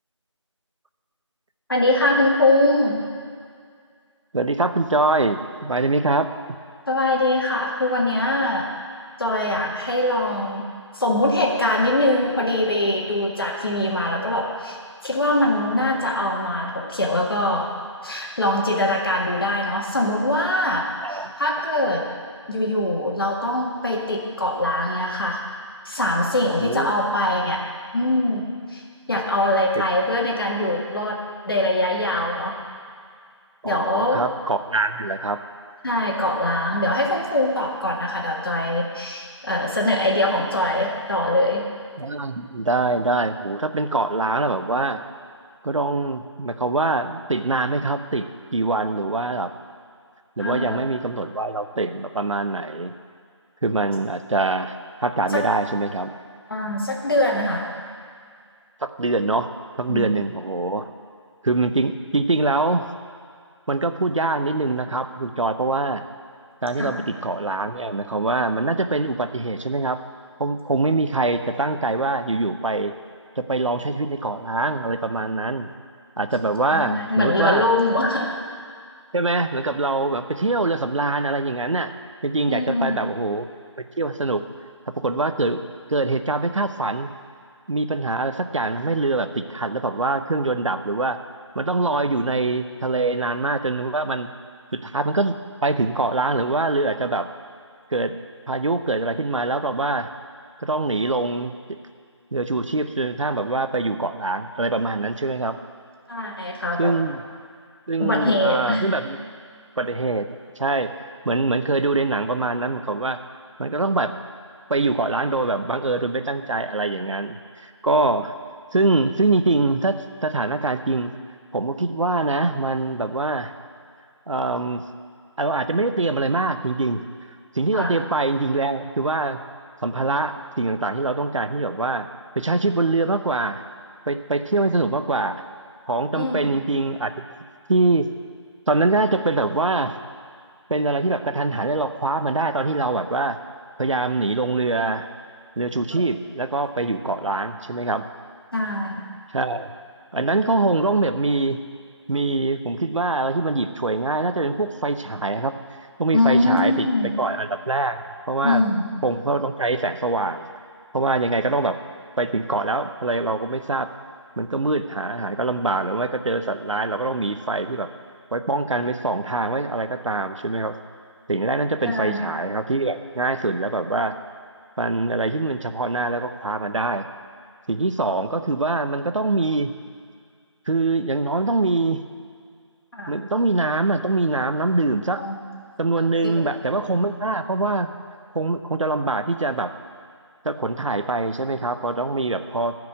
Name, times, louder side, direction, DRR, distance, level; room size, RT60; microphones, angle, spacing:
voice 1, 1.7-3.0 6.9-8.6 9.2-10.7 10.9-17.7 18.0-22.0 22.5-25.4 25.9-27.6 27.9-28.4 28.7-28.8 29.1-31.2 31.4-32.5 33.6-34.2 35.8-41.7 50.4-50.8 55.3-55.4 56.5-57.7 59.9-60.1 66.8-67.0 76.7-78.4 82.5-83.0 106.1-106.9 108.0-108.8 127.7-127.9 136.1-136.5 145.9-146.0 148.5-149.0 156.1-157.1 158.4-158.9 171.8-172.3 182.9-183.1 185.2-185.4 186.2-186.4, left 1 dB, 50° left, -1 dB, 1.8 m, -22 dB
voice 2, 4.3-6.6 21.0-21.3 26.5-26.9 29.8-29.9 33.6-35.4 42.0-45.0 45.6-49.5 50.4-52.9 53.6-54.8 55.0-56.1 58.8-59.5 59.8-60.9 61.4-62.9 63.7-66.0 66.6-70.0 70.4-72.9 73.4-75.7 76.2-77.6 79.1-81.9 82.2-83.5 84.0-84.4 85.0-85.6 85.9-87.1 87.7-91.2 91.5-94.3 94.7-97.3 97.9-98.2 98.5-100.1 100.6-101.5 102.3-105.6 106.8-107.2 107.9-109.2 109.8-110.9 111.2-113.2 113.6-114.1 114.7-118.3 118.7-121.1 121.5-123.5 124.3-124.8 125.4-127.0 127.5-129.4 129.8-132.1 132.4-133.6 134.1-135.4 135.9-137.1 137.7-138.1 138.7-140.0 140.7-143.4 143.8-145.1 145.6-148.1 149.3-149.7 150.1-151.6 152.1-155.5 156.0-156.9 157.2-158.6 159.0-160.5 160.9-161.8 162.2-163.9 164.4-167.9 168.3-170.8 171.3-174.2 174.8-177.1 177.7-179.7 180.7-182.0 183.1-185.2 185.8-187.9 188.3-189.7 190.4-192.7, right 2 dB, 80° right, 9 dB, 0.8 m, -23 dB
13.0 x 5.1 x 8.3 m, 2.1 s
figure-of-eight pair, 175°, 16 cm